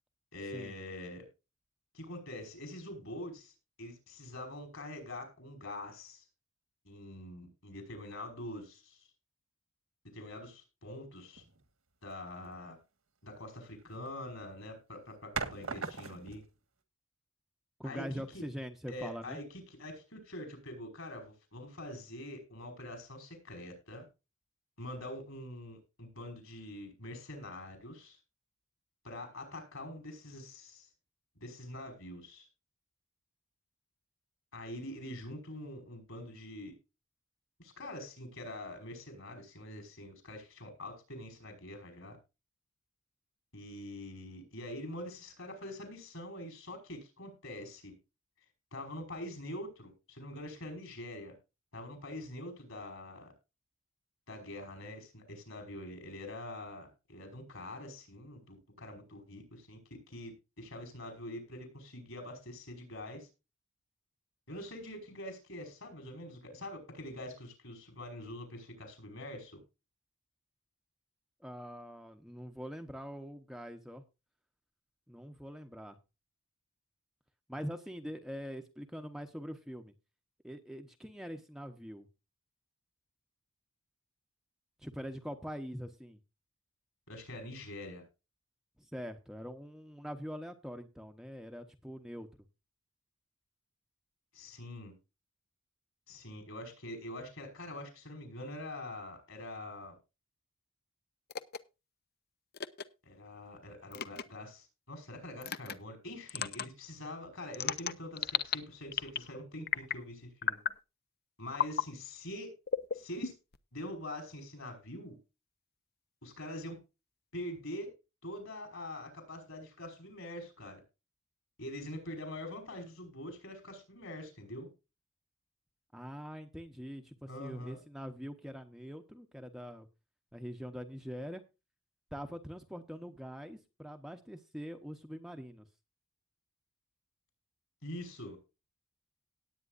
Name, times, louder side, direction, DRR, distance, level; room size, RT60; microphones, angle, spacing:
voice 1, 0.3-1.3 1.9-6.2 6.9-9.1 10.1-11.4 12.0-12.8 13.2-16.4 17.8-18.4 18.9-19.5 19.8-24.1 24.8-28.2 29.0-30.9 31.4-32.5 34.5-36.7 37.6-42.2 43.5-47.9 48.7-51.4 51.7-53.3 54.3-59.8 60.1-63.3 64.5-69.6 87.1-88.0 94.3-94.9 96.1-99.9 103.0-110.6 111.4-112.5 112.9-113.3 113.7-115.2 116.2-116.8 117.3-117.9 118.2-120.8 121.6-124.7 127.3-127.8 137.8-138.4, left 1 dB, 60° left, 5 dB, 5.5 m, -44 dB
Sorting Stones, 11.3-11.7 13.8-14.2 15.3-16.5, right 4 dB, 70° right, 1.6 m, -39 dB
voice 2, 17.8-19.4 71.4-74.0 75.1-76.0 77.5-79.9 80.4-82.1 84.8-86.2 88.8-92.3 125.9-129.9 130.3-131.4 132.1-135.7, equal, ahead, 5 dB, 0.9 m, -43 dB
sound 1, 101.3-101.6 102.5-102.8 103.9-104.2 105.4-105.7 106.3-106.7 107.5-108.6 108.9-109.3 109.7-110.0 110.4-110.8 111.5-111.9 112.7-113.6, left 8 dB, 45° left, 0.7 m, -34 dB
18.0 x 8.9 x 2.5 m, 0.28 s
head